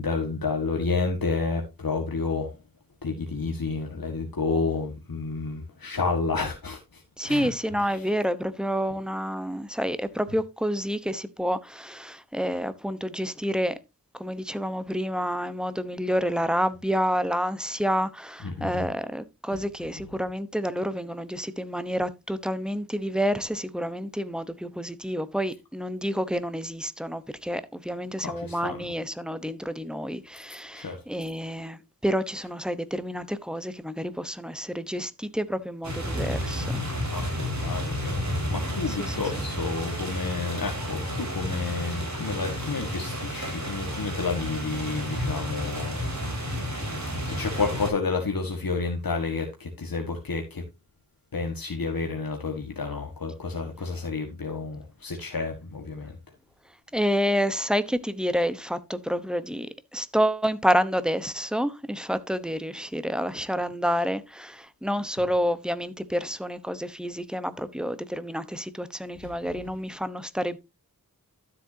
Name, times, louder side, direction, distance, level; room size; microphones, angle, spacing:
voice 1, 0.0-2.5 3.0-7.5 18.4-18.9 28.2-28.8 30.7-31.0 37.1-38.2 38.5-46.0 46.2-46.4 47.3-50.6 51.3-56.2 69.2-69.3, left 4 dB, 70° left, 1.8 m, -30 dB
voice 2, 7.2-13.8 14.1-36.9 38.9-39.2 56.9-70.6, equal, ahead, 1.0 m, -29 dB
sound 1, 35.8-47.9, equal, 50° right, 4.8 m, -31 dB
12.5 x 7.6 x 2.8 m
wide cardioid pair, 75°, 36 cm